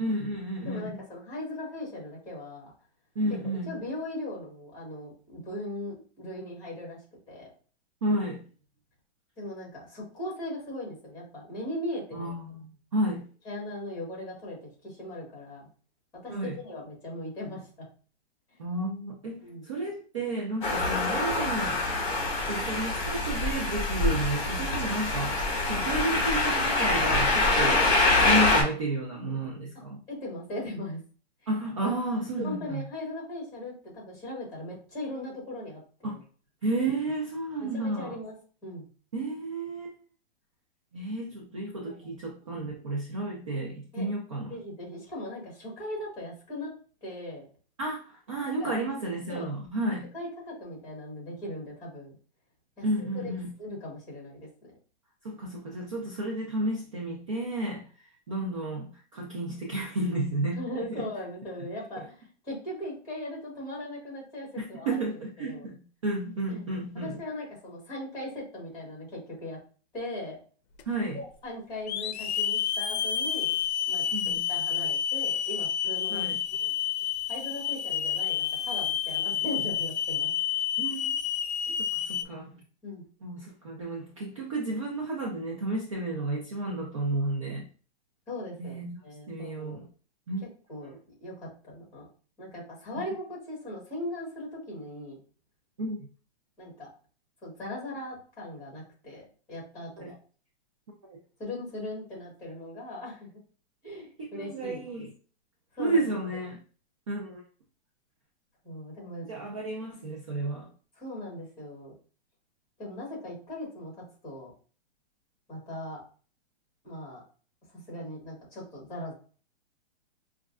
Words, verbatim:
うんうんうんでもなんかそのハイズラフェイシャルだけは、うんうん、結構一応美容医療のあの分類に入るらしくて、はい、でもなんか即効性がすごいんですよ。やっぱ目に見えてね、はい、毛穴の汚れが取れて引き締まるから、私的にはめっちゃ向いてました。ああ、え、うん、それって、なんか、あの、レーザーとその近くでできるように、それともなんか、その精密機械が結構、何か出てるようなものなんですか？出てます、出てます。あ、ああ、そうな本当にね、んだ。ハイドラフェイシャルって多分調べたらめっちゃいろんなところにあっあ、て、へえ、そうなんめちゃめちゃありだ。ます。うん。えええー、ちょっといいこと聞いちゃったんで、これ調べて行ってみえ、ようかな。ぜひぜひ。しかもなんか初回だと安くなって、あ、あー、よくあなんか、りますよね、そういうの。そう、はい。初回価格みたいなんでできるんで、多分うんうん安くできうん。るかもしれないですね。そっかそっか。じゃあちょっとそれで試してみて、どんどん課金していけばいいんですね。そうなんですよね。やっぱ結局一回やると止まらなくなっちゃう説はあるんですけど、うんうんうんうん。私はなんかそのさんかいセットみたいなの結局やって、で、はい。さんかいぶん課金した後に、まあちょっと一うん。旦離れて、今普通のなんかはい。その、ハイドラフェイシャルじゃない、なんかただの毛穴洗浄やってます。うん。そっかそっか。うん。あ、そっか。でも結局自分の肌でね、試してみるのが一番だと思うんで、そうですよね、試しね。てみよそう。う。うん。結構良かったな。なんかやっぱ触り心地、その洗顔するときに、うん。なんか、そう、ザラザラ感がなくて、やった後は。はい。つるんつるんってなってるのが気分嬉しいです。がいい。そうですそうですよね。ね。うん。そう、でも、じゃあ上がりますね、それは。そうなんですよ。でもなぜかいっかげつも経つと、また、まあ、さすがになんかちょっとザラ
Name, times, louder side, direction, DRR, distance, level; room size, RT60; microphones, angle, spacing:
voice 1, 0.0-1.0 3.2-3.7 8.0-8.4 12.1-13.3 16.3-16.6 18.6-21.9 22.5-27.9 28.2-30.0 31.5-32.8 36.0-36.2 36.6-38.2 39.1-40.0 40.9-44.6 47.8-50.1 52.8-53.5 55.2-60.6 60.9-61.1 64.6-67.2 70.9-71.2 74.1-74.4 76.1-76.4 80.8-81.2 81.9-82.6 83.2-87.7 88.6-88.9 89.3-89.9 90.3-90.4 95.8-96.0 100.0-100.1 101.0-101.2 104.2-105.1 105.8-106.6 107.1-107.4 109.3-110.7, right 2 dB, 30° right, -1 dB, 0.4 m, -32 dB
voice 2, 0.6-2.7 3.7-7.0 7.3-7.5 9.4-12.3 13.5-15.7 16.2-17.9 19.4-19.6 30.1-31.0 31.8-31.9 32.4-36.2 37.7-38.3 38.6-38.9 41.9-42.2 43.9-44.1 44.5-46.7 47.0-47.5 48.4-48.7 49.3-49.5 50.1-52.1 52.8-52.9 53.6-54.7 60.5-65.0 65.4-65.7 66.5-66.6 66.9-69.6 69.9-70.4 71.1-73.5 73.9-76.3 76.6-76.7 77.3-80.3 81.7-81.8 82.8-83.0 88.3-89.8 90.4-90.9 91.2-92.1 92.4-95.2 96.6-96.9 97.4-100.1 101.4-103.3 103.8-104.8 105.7-106.0 108.6-109.3 110.9-111.9 112.8-113.9 114.2-114.5 115.5-116.0 116.8-117.2 117.9-119.1, left 1 dB, 10° left, -4 dB, 1.8 m, -39 dB
sound 1, 20.6-28.6, left 2 dB, 30° left, 1.5 m, -25 dB
Hiss / Alarm, 70.8-70.9 71.9-82.2, left 9 dB, 75° left, 0.5 m, -29 dB
5.0 x 2.3 x 2.3 m, 0.40 s
hypercardioid pair, 175°, 33 cm